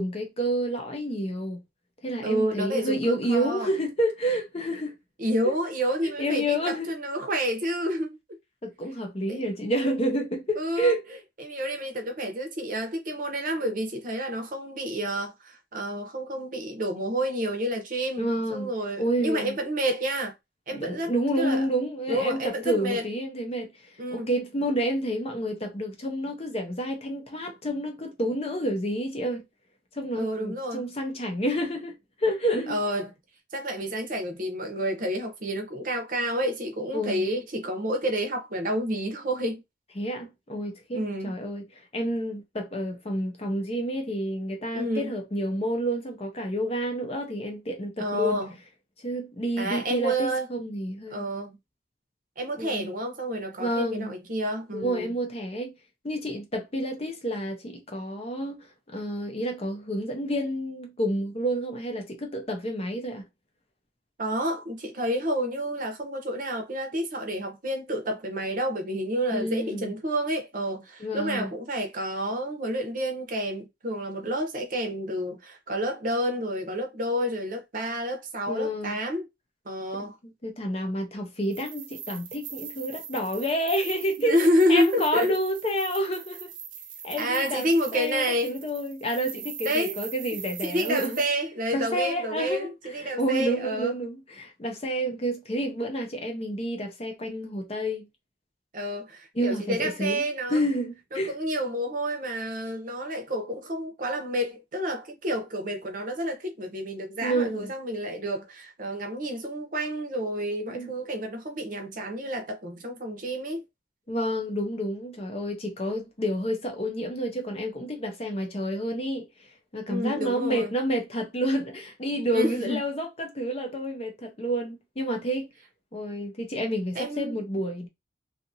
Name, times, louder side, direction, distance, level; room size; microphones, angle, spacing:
voice 1, 0.0-1.6 2.0-4.9 6.2-6.9 8.6-11.0 18.2-18.7 19.0-19.6 20.7-23.7 24.1-29.4 29.9-32.8 36.9-37.3 40.0-48.4 49.0-51.3 52.6-52.9 53.6-54.1 54.7-55.7 56.0-63.2 69.3-69.9 71.0-71.5 78.5-79.0 80.4-84.4 84.7-86.5 87.0-91.2 91.7-98.1 99.4-100.2 100.5-101.3 107.2-107.7 110.7-110.9 114.1-119.3 119.7-125.5 125.9-127.9, equal, 30° left, 0.6 m, -29 dB
voice 2, 2.2-3.7 5.2-8.2 9.3-9.5 10.6-11.0 11.4-20.3 20.7-21.1 21.4-21.7 22.1-23.0 24.0-24.3 30.2-30.9 32.7-33.1 33.5-39.6 40.9-41.4 44.7-45.1 48.0-48.5 49.6-50.5 51.1-51.6 52.4-55.1 64.2-79.3 79.7-80.2 84.2-85.3 87.2-88.6 89.6-90.0 90.3-93.9 98.7-100.6 101.1-113.6 119.9-120.7 122.3-122.8 126.9-127.4, equal, 45° right, 0.8 m, -29 dB
sound 1, 81.4-91.3, right 8 dB, 75° right, 0.6 m, -41 dB
2.7 x 2.5 x 2.6 m
head